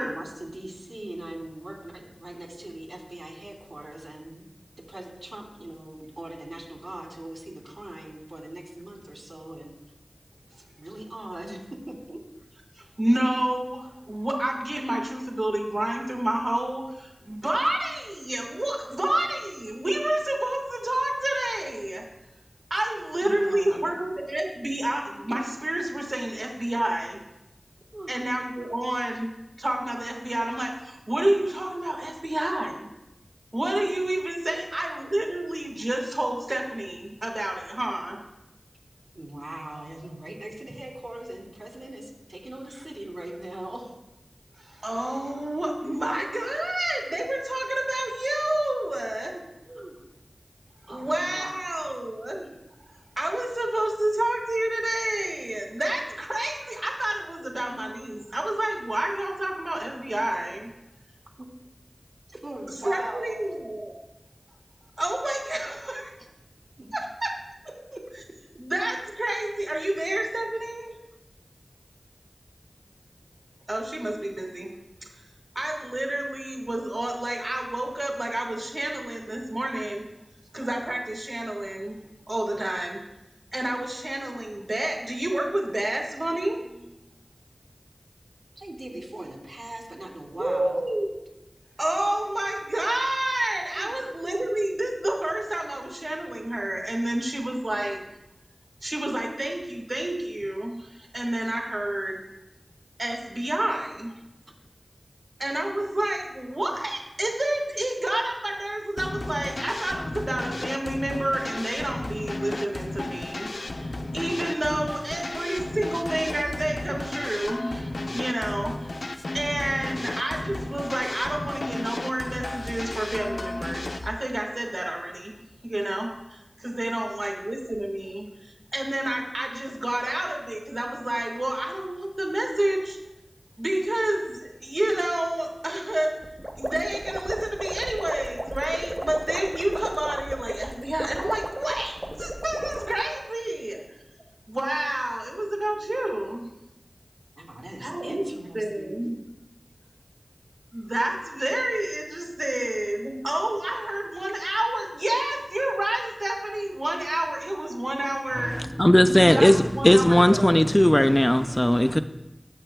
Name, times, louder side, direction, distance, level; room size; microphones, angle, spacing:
voice 1, 0.0-4.4 4.9-9.7 10.5-12.2 23.2-23.9 27.9-28.2 39.1-43.9 49.6-50.0 50.9-51.9 57.4-57.5 61.4-61.5 62.3-63.4 66.8-66.9 67.6-68.0 88.5-90.8 93.7-94.0 126.7-126.9 147.4-149.1, right 1 dB, 75° right, 3.1 m, -40 dB
voice 2, 12.8-22.0 22.7-27.2 28.1-29.3 29.6-32.9 33.5-38.2 44.6-49.5 50.9-52.5 53.2-60.7 62.8-63.9 65.0-66.1 66.9-67.3 68.6-71.0 73.7-74.7 75.6-80.0 80.5-82.0 82.3-83.0 83.5-86.9 90.4-91.1 91.8-98.0 98.8-102.2 103.0-104.1 105.4-113.5 113.8-133.0 133.6-136.1 136.6-143.8 144.5-146.5 147.8-148.2 148.5-149.2 150.7-158.6 159.3-160.7, right 1 dB, 45° right, 1.7 m, -29 dB
sound 1, 109.0-124.1, left 2 dB, 80° left, 0.6 m, -34 dB
sound 2, 136.2-143.1, right 1 dB, 25° right, 0.9 m, -34 dB
voice 3, 158.4-162.0, left 1 dB, 15° left, 0.4 m, -18 dB
21.0 x 7.4 x 2.3 m
wide cardioid pair, 60°, 0 cm